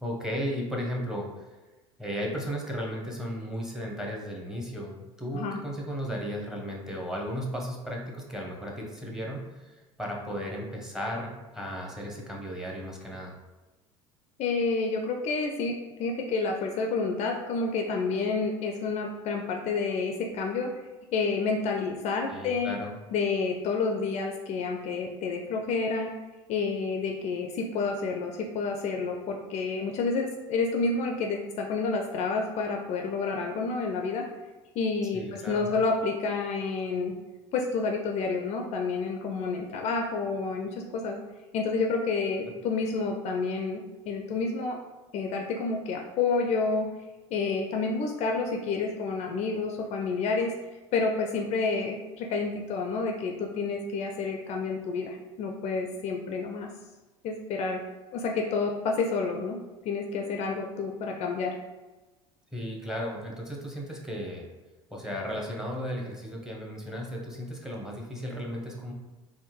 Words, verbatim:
Okey, y por ejemplo, eh, hay personas que realmente son muy sedentarias desde el inicio. ¿Tú qué Ajá. consejo nos darías realmente, o algunos pasos prácticos que a lo mejor a ti te sirvieron para poder empezar a hacer ese cambio diario, más que nada? Eh, yo creo que sí, fíjate que la fuerza de voluntad como que también es una gran parte de ese cambio, eh, Sí, mentalizarte claro. de todos los días que aunque te dé flojera, eh, de que sí puedo hacerlo, sí puedo hacerlo, porque muchas veces eres tú mismo el que te está poniendo las trabas para poder lograr algo, ¿no?, en la vida. Y, Sí, pues, no claro. solo aplica en, pues, tus hábitos diarios, ¿no?, también en como en el trabajo o en muchas cosas. Entonces, yo creo que tú mismo también, el tú mismo, eh, darte como que apoyo, eh, también buscarlo si quieres con amigos o familiares, pero, pues, siempre recae en ti todo, ¿no?, de que tú tienes que hacer el cambio en tu vida. No puedes siempre nomás esperar, o sea, que todo pase solo, ¿no? Tienes que hacer algo tú para cambiar. Sí, claro. Entonces, ¿tú sientes que, o sea, relacionado a lo del ejercicio que ya me mencionaste, tú sientes que lo más difícil realmente es como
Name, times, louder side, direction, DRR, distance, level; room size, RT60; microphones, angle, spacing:
voice 1, 0.0-1.3 2.0-13.3 22.3-23.0 35.1-35.7 62.5-64.5 64.9-68.9, equal, 5° right, -1 dB, 0.8 m, -35 dB
voice 2, 14.4-20.7 21.1-22.8 23.1-26.1 26.5-34.3 34.8-37.1 37.5-41.2 41.5-44.8 45.1-46.9 47.3-50.5 50.9-56.7 57.2-57.8 58.1-59.6 59.8-61.5, left 4 dB, 45° left, 2 dB, 0.4 m, -29 dB
3.5 x 2.1 x 3.0 m, 1.1 s
hypercardioid pair, 70°, 16 cm